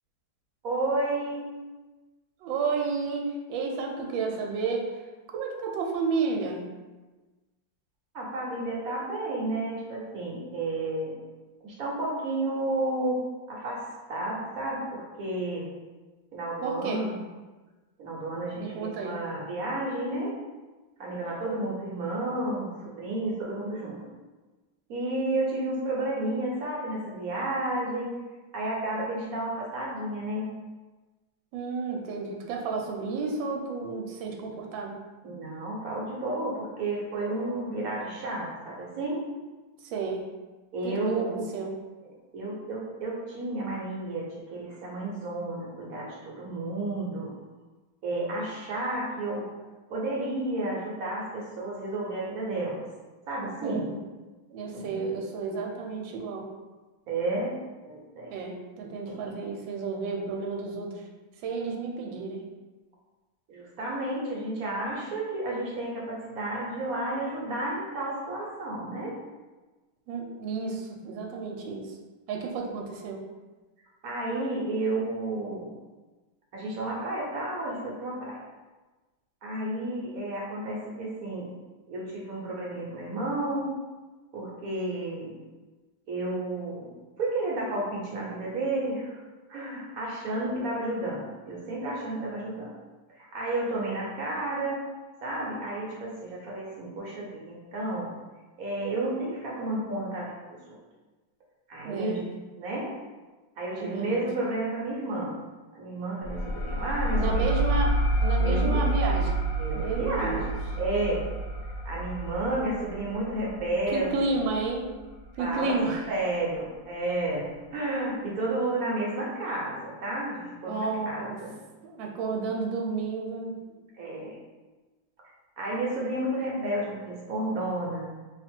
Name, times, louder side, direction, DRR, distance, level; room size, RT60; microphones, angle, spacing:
voice 1, 0.6-1.5 8.1-11.1 11.6-15.7 16.3-17.2 18.0-20.3 21.0-24.0 24.9-28.2 28.5-30.5 35.2-39.2 40.7-41.5 42.3-47.3 48.0-49.5 49.9-52.8 53.3-53.9 54.7-55.0 57.1-57.6 57.8-58.3 59.1-59.2 63.5-69.1 74.0-75.8 76.5-78.4 79.4-81.5 81.9-83.7 84.3-85.3 86.1-89.2 89.5-92.7 93.1-94.9 95.2-98.1 98.6-100.8 101.7-102.1 102.6-102.9 103.6-105.4 105.7-107.5 108.4-108.8 109.6-110.4 110.8-111.2 111.8-114.4 115.4-115.8 116.1-117.5 117.7-121.5 123.9-124.4 125.6-128.1, right 2 dB, 60° right, -4 dB, 1.0 m, -31 dB
voice 2, 2.4-4.9 5.3-6.7 16.6-17.1 18.5-19.2 31.5-35.0 39.8-40.3 40.8-41.8 53.6-53.9 54.5-56.5 58.3-61.0 61.4-62.5 70.1-72.0 72.3-73.2 101.8-102.2 103.7-104.3 107.1-108.0 108.2-109.3 109.7-110.5 113.9-114.9 115.4-116.1 120.7-121.4 121.8-123.6, right 4 dB, 85° right, 1 dB, 1.3 m, -31 dB
sound 1, 106.2-115.4, right 1 dB, 85° left, 0.6 m, -29 dB
2.8 x 2.5 x 4.3 m, 1.2 s
omnidirectional pair, 2.0 m